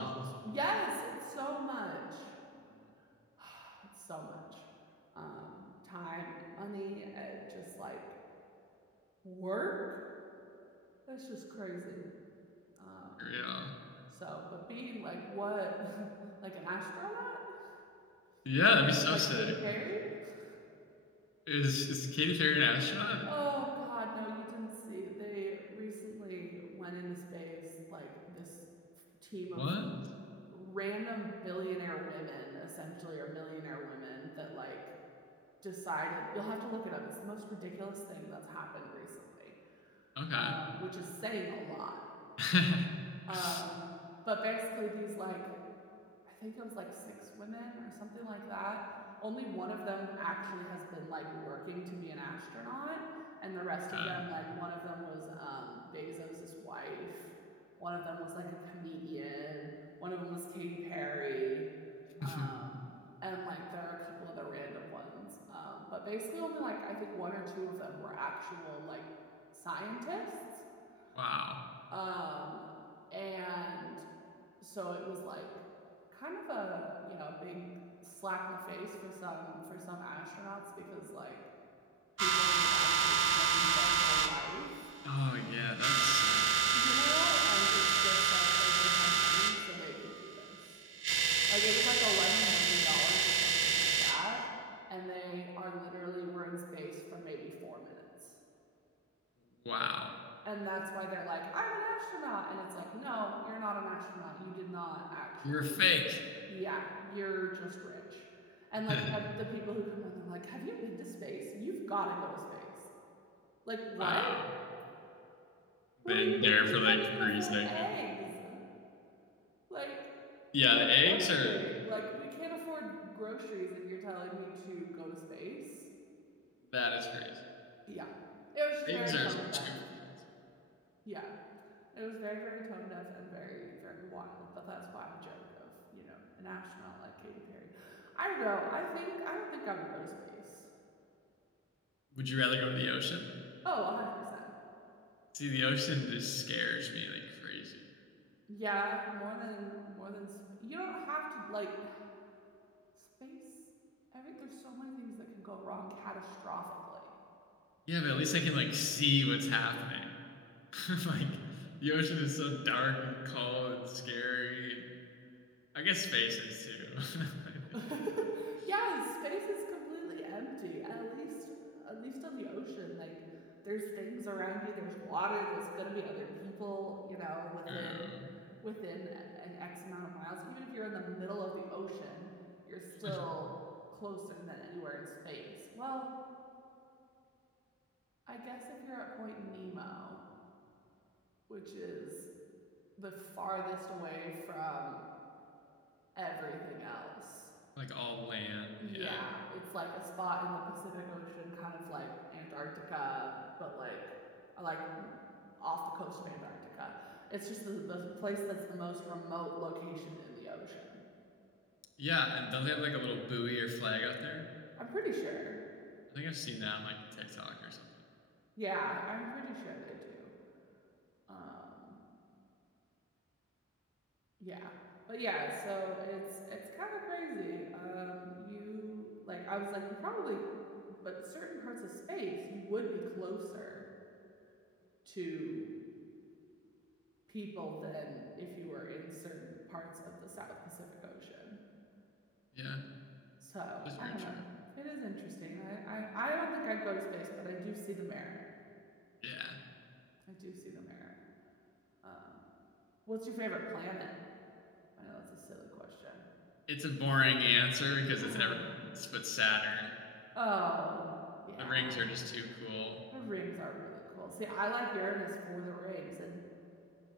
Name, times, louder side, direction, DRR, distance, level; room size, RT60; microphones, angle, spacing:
voice 1, 0.0-2.4 3.4-4.6 5.1-8.0 9.2-10.0 11.1-12.1 12.8-13.3 14.2-17.8 18.7-18.8 19.1-20.6 23.3-28.6 29.2-29.7 30.5-34.8 35.6-39.5 39.8-40.0 40.3-42.0 43.3-43.9 44.3-45.6 46.3-57.3 57.8-59.7 60.0-61.7 62.2-63.0 63.2-69.0 69.6-70.3 71.0-71.2 71.9-72.7 73.1-74.1 74.6-75.5 76.1-77.7 78.0-81.4 82.2-84.9 86.7-90.8 91.5-98.0 100.5-105.9 106.5-112.7 113.7-114.3 116.0-118.6 119.7-120.2 120.7-125.6 127.9-128.1 128.5-129.7 131.1-131.3 131.7-140.6 143.6-144.4 148.5-150.3 150.6-152.1 153.2-153.4 154.1-157.1 167.7-182.3 182.7-183.5 183.9-186.2 188.3-190.2 191.5-192.1 193.0-195.0 196.2-197.5 198.8-204.0 204.6-205.2 205.6-211.0 214.8-215.6 218.6-220.3 221.3-222.0 224.4-224.7 225.1-230.4 230.9-233.9 235.1-235.8 237.3-241.6 243.4-244.4 244.8-248.4 250.3-251.1 252.0-252.4 253.1-254.1 255.0-255.2 255.5-256.2 258.2-258.7 260.3-261.2 261.4-262.1 263.1-266.4, right 1 dB, 20° right, 0 dB, 1.6 m, -41 dB
voice 2, 13.2-13.7 18.4-19.5 21.5-23.3 29.6-29.9 40.2-40.6 42.4-42.9 43.3-43.6 53.9-54.1 62.2-62.5 71.1-71.6 85.0-86.5 99.6-100.1 105.4-106.2 108.9-109.1 114.0-114.4 116.1-117.8 120.5-121.6 126.7-127.3 128.9-129.3 129.6-129.8 142.1-143.2 145.3-147.8 157.9-160.2 160.7-164.9 165.7-167.6 177.7-178.2 183.0-183.2 197.8-199.2 212.0-214.5 216.1-217.8 242.6-242.8 244.0-244.4 249.2-249.6 256.7-258.5 258.9-259.9 261.6-263.0, left 4 dB, 80° left, 6 dB, 1.2 m, -33 dB
sound 1, 82.2-84.3 85.0-85.4 85.7-89.6 90.7-90.8 90.9-94.3, right 7 dB, 70° right, 1.0 m, -29 dB
17.0 x 9.7 x 5.5 m, 2.8 s
head